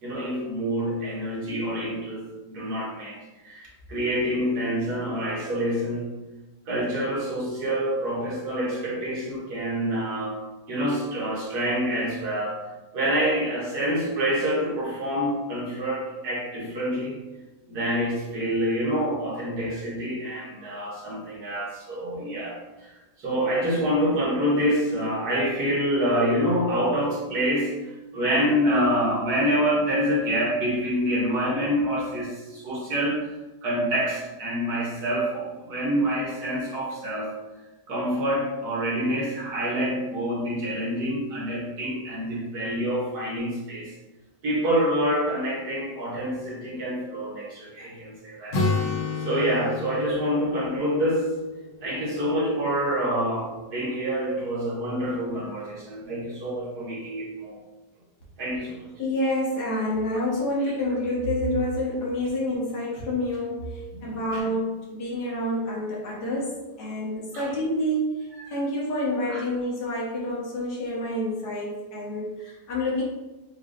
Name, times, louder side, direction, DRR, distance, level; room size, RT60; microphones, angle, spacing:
voice 1, 0.0-2.2 2.5-3.2 3.4-6.1 6.7-10.4 10.7-17.2 17.7-22.9 23.2-27.7 28.1-33.3 33.6-37.3 37.9-43.9 44.4-48.6 49.2-51.4 51.8-57.6 58.4-58.8 63.9-64.4 67.3-67.5 69.3-69.4, equal, 70° right, -5 dB, 1.8 m, -27 dB
Acoustic guitar, 48.5-52.2, left 3 dB, 55° left, 1.0 m, -30 dB
voice 2, 59.0-73.0, left 1 dB, 80° left, -4 dB, 1.7 m, -28 dB
6.3 x 2.7 x 2.5 m, 1.1 s
omnidirectional pair, 1.7 m